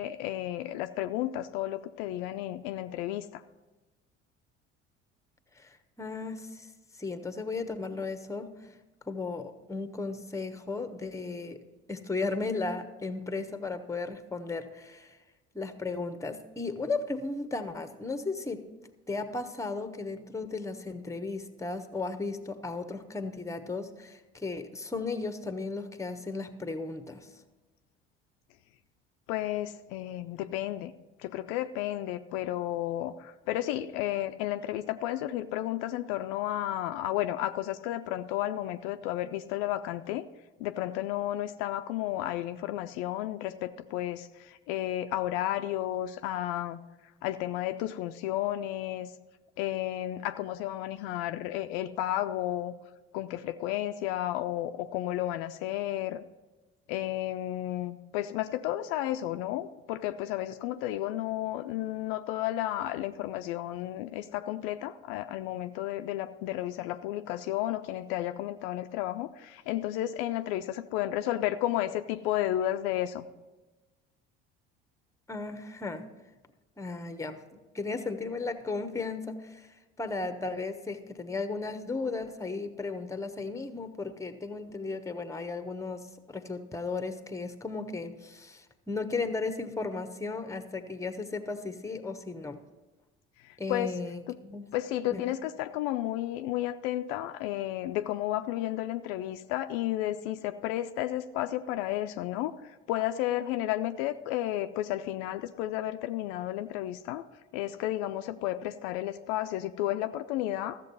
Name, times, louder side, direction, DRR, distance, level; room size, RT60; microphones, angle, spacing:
voice 1, 0.0-3.4 29.3-30.9 31.2-40.3 40.6-46.8 47.2-49.1 49.6-52.7 53.1-56.2 56.9-73.3 93.4-93.9 94.3-94.4 94.7-107.2 107.5-110.8, left 13 dB, 75° left, 9 dB, 0.5 m, -32 dB
voice 2, 5.6-6.7 7.0-8.5 9.1-11.6 11.9-15.2 15.5-18.7 19.1-27.3 75.3-76.0 76.8-79.7 80.0-92.6 93.6-94.7 95.0-95.2, left 3 dB, 10° left, 9 dB, 1.1 m, -35 dB
13.5 x 7.3 x 5.4 m, 1.1 s
hypercardioid pair, 60°, 31 cm